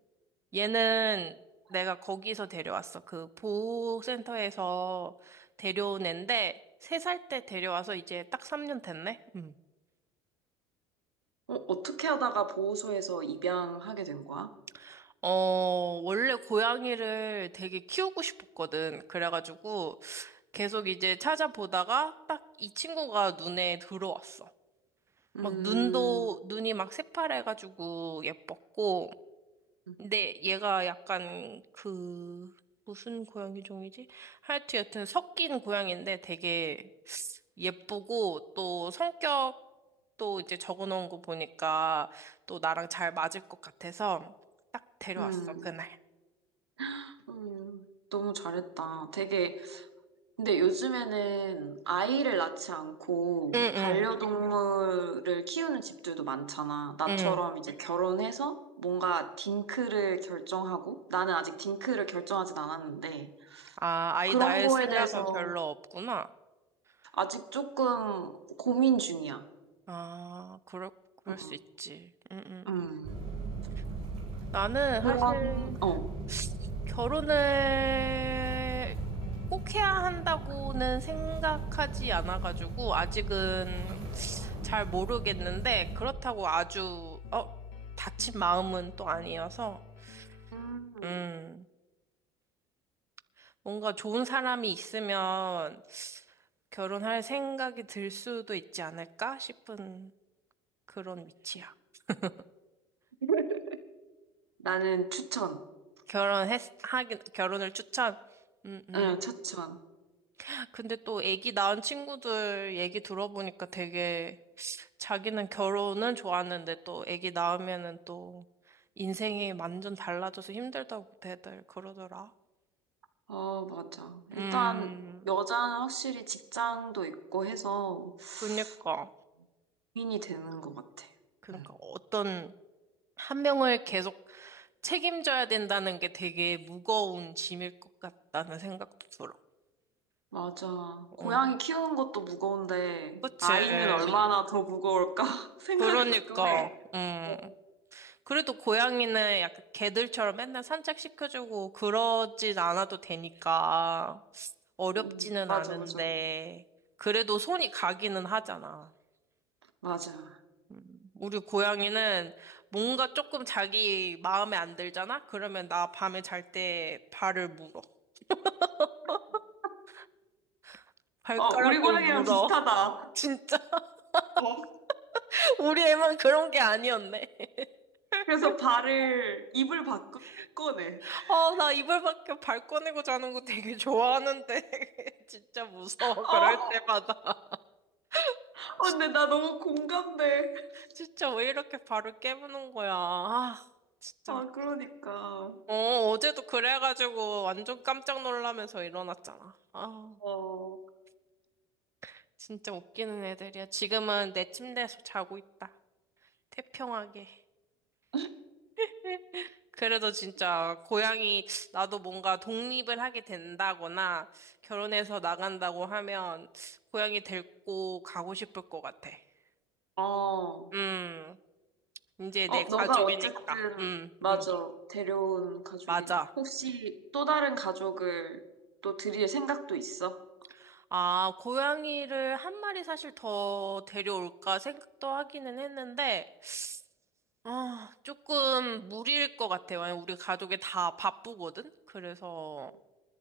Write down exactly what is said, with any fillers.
얘는 내가 거기서 데려왔어. 그 보호센터에서 데려온 앤데, 세 살 때 데려와서 이제 딱 삼 년 됐네? 음. 어, 어떻게 하다가 보호소에서 입양하게 된 거야? 어, 원래 고양이를 되게 키우고 싶었거든. 그래가지고 계속 이제 찾아보다가 딱 이 친구가 눈에 들어왔어. 막 음, 눈도, 눈이 막 새파래가지고 예뻤고, 근데 얘가 약간 그, 무슨 고양이 종이지? 하여튼 여튼 섞인 고양이인데 되게 예쁘고 또 성격도 이제 적어놓은 거 보니까 또 나랑 잘 맞을 것 같아서 딱 데려왔어, 음, 그날. 음, 너무 잘했다. 되게, 근데 요즘에는 아이를 낳지 않고 응, 응, 반려동물을 키우는 집들도 많잖아. 응, 나처럼 이제 결혼해서 뭔가 딩크를 결정하고, 나는 아직 딩크를 결정하진 않았는데, 아, 아이 그런 낳을 거에 생각은 대해서 별로 없구나. 아직 조금 고민 중이야. 아, 그럴, 그럴 수 음, 있지. 응, 응. 음. 나는 사실 그런, 어, 결혼을 꼭 해야 한다고는 생각하지 않아가지고, 아직은 잘 모르겠는데, 그렇다고 아주, 어, 다친 마음은 또 아니어서, 음, 음, 뭔가 좋은 사람이 있으면 결혼할 생각이 들 수도 있지 않을까 싶은 그런 위치야. 나는 추천. 결혼했, 하긴, 결혼을 추천? 음, 응, 음. 추천. 근데 또 애기 낳은 친구들 얘기 들어보니까 되게 자기는 결혼은 좋았는데 또 애기 낳으면은 또 인생이 완전 달라져서 힘들다고 다들 그러더라. 어, 맞아. 일단, 음, 여자는 확실히 직장도 있고 해서 그니까. 고민이 되는 것 같아. 그니까 응. 어떤 한 명을 계속 책임져야 된다는 게 되게 무거운 짐일 것 같다는 생각도 들어. 맞아. 고양이 응. 키우는 것도 무거운데, 그치. 아이는 얼마나 더 무거울까 생각이 가끔 그러니까, 해. 음. 그래도 고양이는 약간 개들처럼 맨날 산책시켜주고 그러진 않아도 되니까 음, 어렵지는 맞아, 맞아. 않은데, 그래도 손이 가기는 하잖아. 맞아. 우리 고양이는 뭔가 조금 자기 마음에 안 들잖아? 그러면 나 밤에 잘 때 발을 물어. 어, 우리 발가락을 고양이랑 물어. 비슷하다. 진짜. 어. 우리 애만 그런 게 아니었네. 그래서 발을, 입을 밖으로 꺼내. 아, 나 이불 밖에 발 꺼내고 자는 거 되게 좋아하는데. 진짜 무서워. 그럴 어, 때마다. 어, 근데 나 너무 공감돼. 진짜 왜 이렇게 발을 깨무는 거야. 아, 진짜. 아, 그러니까. 어, 어제도 그래가지고 완전 깜짝 놀라면서 일어났잖아. 아, 어, 진짜 웃기는 애들이야. 지금은 내 침대에서 자고 있다. 태평하게. 그래도 진짜 고양이, 나도 뭔가 독립을 하게 된다거나 결혼해서 나간다고 하면 고양이 데리고 가고 싶을 것 같아. 어, 음, 이제 내 어, 너가 가족이니까. 어쨌든, 음, 음, 맞아. 데려온 가족이니까. 맞아. 혹시 또 다른 가족을 또 들일 생각도 있어? 아, 고양이를 한 마리 사실 더 데려올까 생각도 하기는 했는데, 아, 조금 무리일 것 같아요. 왜냐면 우리 가족이 다 바쁘거든? 그래서,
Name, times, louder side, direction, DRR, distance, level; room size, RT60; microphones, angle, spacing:
voice 1, 0.5-1.4 1.7-6.5 6.8-9.5 14.7-24.5 25.4-29.1 30.0-32.5 32.9-39.5 40.2-44.3 45.0-45.4 45.6-46.0 53.5-54.0 57.1-57.4 63.8-66.3 69.9-70.9 71.3-72.7 74.5-75.7 76.3-76.5 76.9-78.9 79.5-87.5 88.0-90.3 91.0-91.7 93.4-96.2 96.7-100.1 100.9-101.7 102.1-102.3 106.1-108.2 108.6-109.1 110.4-118.4 119.0-122.3 124.3-125.3 128.4-129.1 131.4-132.5 133.2-137.7 138.0-138.9 139.2-139.3 141.2-141.4 143.4-144.1 145.8-147.5 147.9-154.5 154.8-156.6 157.0-158.9 160.7-167.7 168.6-168.7 169.1-169.2 169.9-170.0 170.6-170.8 171.2-172.5 173.2-173.8 174.1-174.3 175.3-177.3 177.6-177.7 178.1-178.5 180.2-180.5 181.0-187.4 188.1-188.4 188.8-188.9 190.9-193.6 194.0-194.4 195.7-200.2 202.0-202.2 202.5-205.7 206.7-207.4 208.8-219.2 220.7-221.4 222.2-224.4 225.9-226.3 230.6-236.8 237.4-241.6 241.9-242.7, right 6 dB, 20° right, 18 dB, 0.5 m, -32 dB
voice 2, 11.5-14.5 25.3-26.4 29.9-30.0 45.2-45.7 46.8-49.9 50.4-63.7 64.3-65.5 67.1-68.3 68.6-69.4 71.3-71.6 72.7-73.2 75.0-76.1 90.5-91.2 103.2-103.8 104.6-105.6 108.9-109.8 123.3-124.9 125.3-128.7 130.0-131.1 131.5-131.7 140.3-146.0 146.3-146.6 147.2-147.4 154.9-156.1 159.8-160.4 171.4-173.1 174.4-174.5 178.3-180.0 180.6-181.4 186.0-186.7 188.6-190.6 194.3-195.6 200.2-200.8 208.1-208.3 220.0-220.7 222.5-223.9 224.2-228.4 228.8-230.1 242.7-242.8, right 7 dB, 80° right, 12 dB, 0.7 m, -31 dB
sound 1, 73.0-86.1, right 2 dB, 45° right, 4.4 m, -37 dB
sound 2, 77.6-90.7, left 6 dB, 60° left, 1.7 m, -47 dB
28.5 x 10.5 x 3.2 m, 1.2 s
figure-of-eight pair, 60°, 14 cm